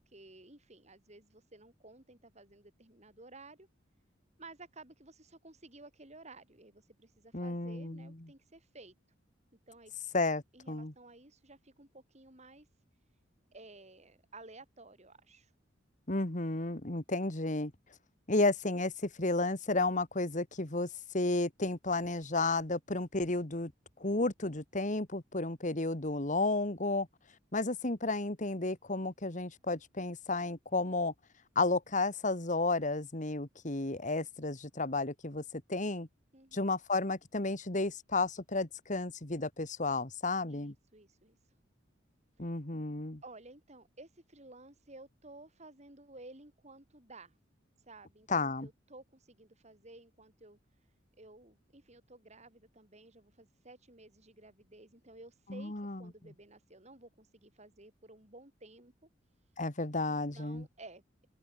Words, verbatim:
porque, enfim, às vezes você não conta em estar fazendo determinado horário, mas acaba que você só conseguiu aquele horário, e aí você precisa fazer, né, o que Hum. tem que ser feito. Então aí, em Certo. relação a isso, já fica um pouquinho mais, eh, aleatório, eu acho. Uhum, entendi. E assim, esse freelancer é uma coisa que você tem planejada por um período curto de tempo, por um período longo? Mas assim, para entender como que a gente pode pensar em como alocar essas horas meio que extras de trabalho que você tem, de Uhum. uma forma que também te dê espaço para descanso e vida pessoal, sabe? Isso, isso, isso. Uhum. Olha, então, esse freelance eu tô fazendo ele enquanto dá, sabe, enquanto Tá. eu tô conseguindo fazer, enquanto eu eu enfim, eu tô grávida também, já vou fazer sete meses de gravidez, então eu sei que Ah. quando o bebê nascer eu não vou conseguir fazer por um bom tempo. É verdade. Então é.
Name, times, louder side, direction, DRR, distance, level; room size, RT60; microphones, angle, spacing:
voice 1, 0.0-3.7 4.4-8.9 9.7-9.9 10.5-12.7 13.5-15.5 36.3-36.7 40.4-41.3 43.2-47.4 47.9-50.6 51.2-55.7 56.0-59.1 60.0-61.3, right 2 dB, 35° right, 6.6 m, -54 dB
voice 2, 7.3-8.1 10.1-10.9 16.1-17.7 18.3-23.7 24.0-27.1 27.5-31.1 31.6-36.1 36.5-40.7 42.4-43.2 48.3-48.7 55.5-56.0 59.6-60.7, left 2 dB, 40° left, 2.1 m, -32 dB
open air
head